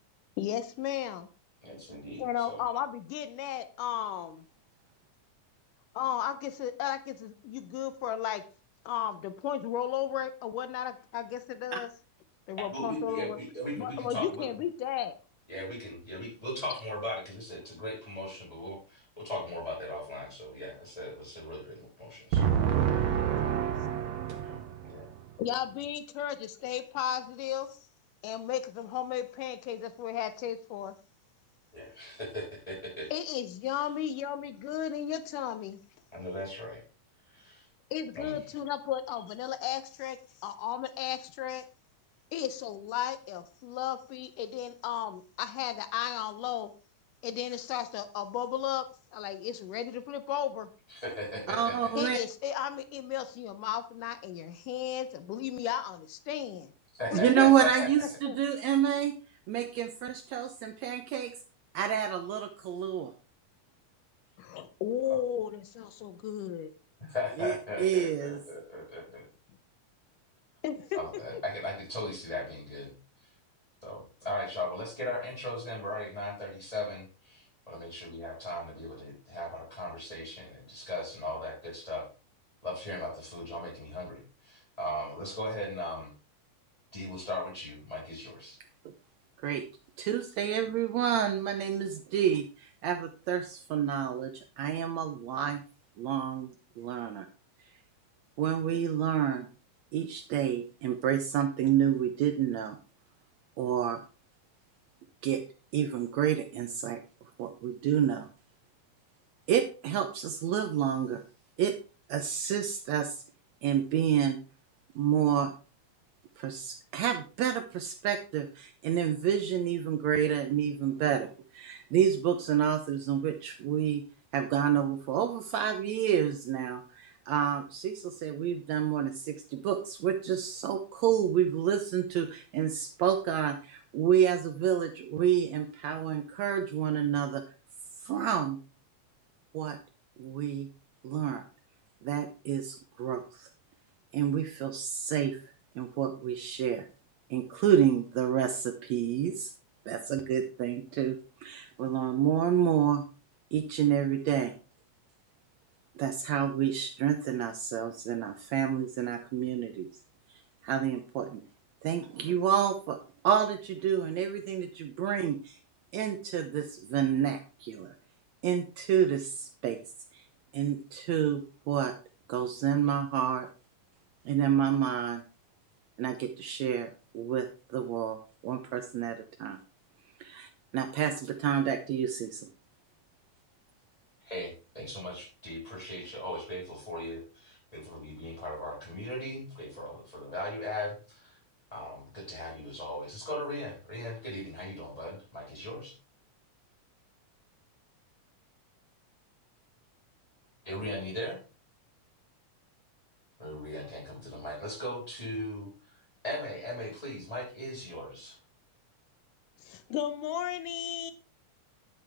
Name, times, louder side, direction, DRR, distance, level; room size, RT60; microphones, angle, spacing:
voice 1, 0.4-1.3 2.2-4.4 6.0-8.5 8.9-11.9 12.5-13.4 13.8-15.2 25.4-27.8 28.2-30.9 33.1-35.8 37.9-41.7 42.3-46.7 47.2-50.7 52.0-56.7 57.1-57.5 58.2-58.4 64.4-66.7 70.6-71.0 71.3-71.4 209.6-211.1, left 11 dB, 85° left, 12 dB, 2.4 m, -34 dB
voice 2, 1.6-2.6 12.7-14.5 15.5-22.4 24.4-24.6 24.8-25.1 31.7-33.1 36.1-36.8 37.3-37.6 38.1-38.3 50.9-52.0 56.9-57.9 67.0-69.2 70.9-72.9 73.8-82.1 82.6-86.1 86.9-88.6 184.2-191.4 191.7-195.9 200.6-201.4 203.4-205.7 206.2-208.4, left 1 dB, 10° left, -4 dB, 5.9 m, -38 dB
voice 3, 22.3-25.4 51.5-52.2 57.1-59.2 59.5-61.3 61.7-63.1 67.4-68.4 89.4-89.6 90.0-95.6 96.0-97.3 98.4-99.5 99.9-102.8 103.6-104.0 105.2-105.4 105.7-107.0 107.4-108.3 109.5-111.2 111.6-111.8 112.1-113.2 113.6-114.4 115.0-115.5 116.4-124.0 124.3-137.4 138.0-138.6 139.5-139.8 140.2-140.7 141.0-141.4 142.0-143.5 144.1-145.4 145.8-146.9 147.3-149.5 149.9-153.0 153.5-154.5 156.0-159.9 160.6-161.4 161.8-163.0 163.2-165.6 165.9-167.9 168.4-169.8 170.1-170.2 170.5-171.9 172.3-173.5 174.3-175.2 176.0-178.2 178.4-179.6 180.2-182.5, right 9 dB, 75° right, 8 dB, 1.8 m, -29 dB
10.5 x 8.8 x 3.5 m, 0.33 s
omnidirectional pair, 3.6 m